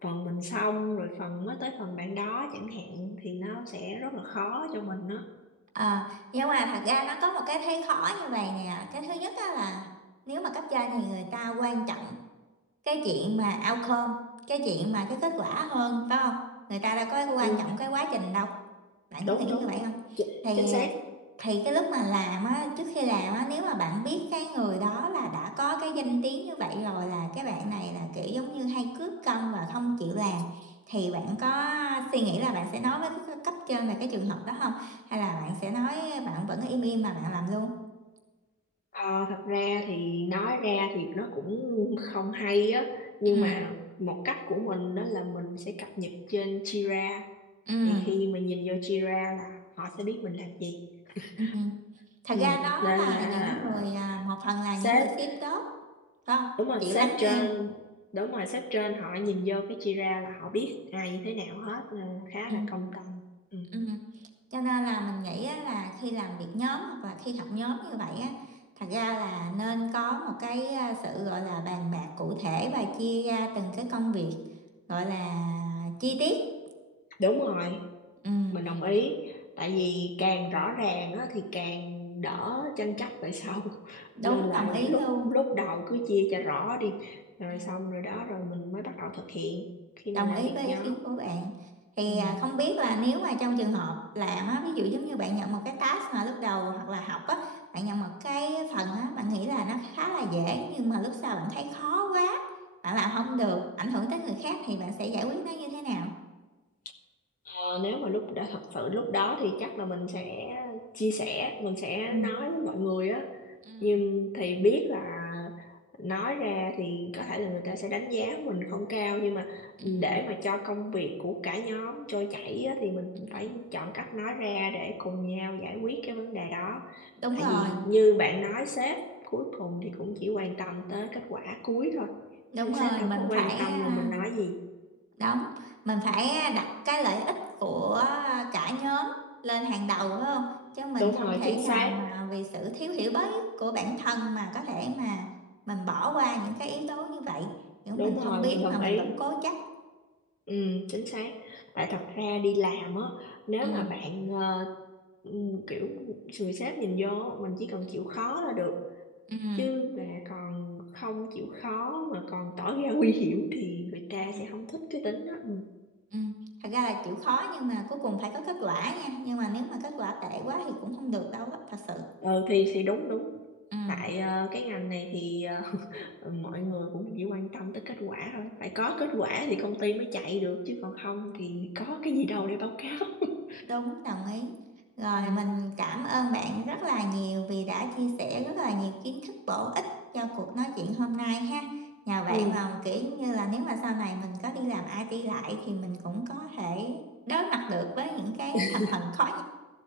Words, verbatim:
phần mình xong rồi phần mới tới phần bạn đó chẳng hạn, thì nó sẽ rất là khó cho mình á. Ờ, nhưng mà thật ra nó có một cái thấy khó như vầy nè, cái thứ nhất á là nếu mà cấp trên thì người ta quan trọng cái chuyện mà outcome, cái chuyện mà cái kết quả hơn, phải hông? Người ta đâu có quan trọng Ừm. cái quá trình đâu, bạn có Đúng, nghĩ như vậy đúng, hông? ch chính Thì, à, xác. thì cái lúc mà làm á, trước khi làm á, nếu mà bạn biết cái người đó là đã có cái danh tiếng như vậy rồi, là cái bạn này là, kiểu, giống như hay cướp công và không chịu làm, thì bạn có suy nghĩ là bạn sẽ nói với cái cấp trên về cái trường hợp đó hông? Hay là bạn sẽ nói bạn vẫn im im mà bạn làm luôn? Ờ, thật ra thì nói ra thì nó cũng không hay á, nhưng mà Ừm. một cách của mình đó là mình sẽ cập nhật trên Jira, thì Ừm. khi mà nhìn vô Jira là họ sẽ biết mình làm gì. Ừm, thật ra Ừm, đó nên là những là người, à, một phần là những sếp người sếp tốt, phải hông? Đúng rồi, Chịu sếp lắng nghe. trên đúng rồi, sếp trên họ nhìn vô cái Jira là họ biết ai như thế nào hết, nên khá là Ừm. công tâm. Ừm. Ừm, cho nên là mình nghĩ á là khi làm việc nhóm hoặc là khi họp nhóm như vậy á, thật ra là nên có một cái, a, sự, gọi là, bàn bạc cụ thể và chia ra từng cái công việc, gọi là, chi tiết. Đúng rồi, Ừm. mình đồng ý, tại vì càng rõ ràng á thì càng đỡ tranh chấp về sau, nên Đúng, đồng là ý lúc luôn. lúc đầu cứ chia cho rõ đi, rồi Ừm. xong rồi đó rồi mình mới bắt đầu thực hiện khi mà Đồng làm ý việc với ý kiến nhóm. của bạn. Thì, à, Ừm. không biết là nếu mà trong trường hợp làm á, ví dụ giống như bạn nhận một cái task mà lúc đầu hoặc là học á, bạn nhận một cái phần á, bạn nghĩ là nó khá là dễ nhưng mà lúc sau bạn thấy khó quá, bạn làm hông được, ảnh hưởng tới người khác thì bạn sẽ giải quyết nó như thế nào? Ờ, nếu mà lúc đã thật sự lúc đó thì chắc là mình sẽ chia sẻ, mình sẽ Ừm. nói với mọi người á, Ừm. nhưng thì biết là nói ra thì có thể là người ta sẽ đánh giá mình không cao, nhưng mà, ừm, để Ừm. mà cho công việc của cả nhóm trôi chảy á, thì mình phải Ừm. chọn cách nói ra để cùng nhau giải quyết cái vấn đề đó. Đúng Tại rồi. vì như bạn nói sếp cuối cùng thì cũng chỉ quan tâm tới kết quả cuối thôi, chứ Đúng sếp rồi, đâu có mình quan phải, tâm là mình a nói gì. đúng, mình phải, a, đặt cái lợi ích của cả nhóm lên hàng đầu, phải hông? Chứ mình Đúng không rồi, thể chính xác. nào mà vì sự thiếu hiểu biết của bản thân mà có thể mà mình bỏ qua những cái yếu tố như vậy, kiểu, mình Đúng không rồi, mình biết mà đồng mình vẫn ý. cố chấp. Ừm, chính xác. Tại thật ra đi làm á, nếu mà Ừm. bạn, ờ, ừm, kiểu, người sếp nhìn vô á, mình chỉ cần chịu khó là được, Ừm. chứ mà còn không chịu khó mà còn tỏ ra nguy hiểm thì người ta sẽ Ừm. hông thích cái tính đó, ừm. Ừm, thật ra là chịu khó nhưng mà cuối cùng phải có kết quả nha, nhưng mà nếu mà kết quả tệ quá thì cũng hông được đâu á, thật sự. Ừ, thì thì đúng, đúng. Ừm. Tại, ờ, cái ngành này thì, ờ, ờ, mọi người cũng chỉ quan tâm tới kết quả thôi, phải có kết quả thì công ty mới chạy được, chứ còn không thì có cái gì đâu để báo cáo. Đúng, đồng ý. Rồi Ừm. mình cảm ơn bạn rất là nhiều vì đã chia sẻ rất là nhiều kiến thức bổ ích cho cuộc nói chuyện hôm nay ha. Nhờ bạn Ừm. mà, kiểu giống như là, nếu mà sau này mình có đi làm I-T lại thì mình cũng có thể đối mặt được với những cái thành phần khó nh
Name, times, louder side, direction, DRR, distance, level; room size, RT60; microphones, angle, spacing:
voice 1, 0.0-5.2 17.4-17.6 19.2-19.7 20.2-20.3 20.6-20.9 38.9-43.7 44.0-47.3 47.8-50.8 51.2-51.5 52.3-54.2 54.8-55.1 56.6-57.7 58.1-63.2 63.5-63.7 77.2-77.8 78.5-85.0 85.3-89.7 90.0-91.0 92.1-92.4 107.5-113.5 113.8-127.1 127.4-129.0 129.3-132.1 132.6-134.5 141.0-141.9 147.9-149.2 150.5-154.7 155.2-158.8 159.6-165.6 172.2-173.3 173.9-183.6 185.2-185.4 192.3-192.6 198.5-198.9, left 2 dB, 40° left, 6 dB, 1.1 m, -31 dB
voice 2, 5.7-9.9 10.3-12.2 12.9-14.2 14.5-16.4 16.7-18.5 19.1-19.9 20.4-20.9 21.4-37.7 43.3-43.6 47.7-48.1 51.4-51.7 52.2-55.7 56.3-56.5 56.8-57.5 62.5-62.8 63.7-64.0 64.5-68.3 68.8-74.4 74.9-76.4 78.2-78.6 84.1-85.3 87.5-87.7 90.1-91.5 92.0-102.4 102.8-106.1 112.1-112.3 113.7-113.9 119.8-120.0 123.1-123.5 127.2-127.9 132.5-134.2 135.2-139.1 139.4-140.5 140.7-145.3 145.7-147.5 147.8-149.6 153.6-153.9 157.8-158.0 159.3-159.7 164.1-164.5 166.1-172.0 173.7-174.1 183.7-184.5 185.0-189.9 190.1-197.0 197.3-199.4, right 2 dB, 40° right, 5 dB, 1.4 m, -30 dB
13.0 x 8.0 x 6.2 m, 1.2 s
head